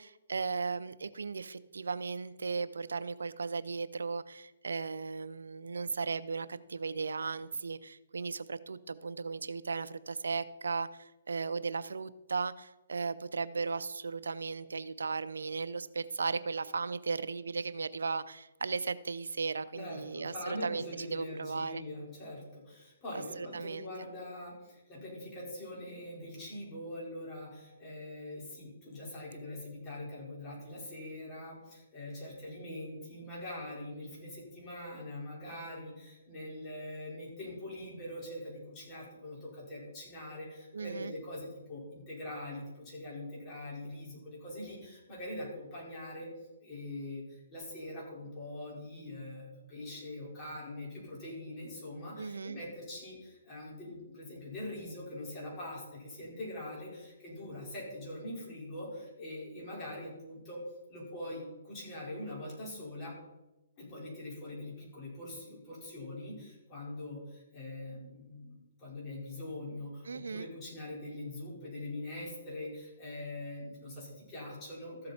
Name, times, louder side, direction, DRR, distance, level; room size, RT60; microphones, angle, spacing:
voice 1, 0.0-21.8 23.5-23.9 40.7-41.1 52.2-52.6 70.1-70.5, right 4 dB, 90° right, 15 dB, 0.5 m, -36 dB
voice 2, 19.7-46.3 46.6-60.6 60.9-63.2 63.8-75.1, left 1 dB, 20° left, -5 dB, 4.7 m, -43 dB
14.0 x 7.7 x 4.3 m, 1.0 s
hypercardioid pair, 150°, 0 cm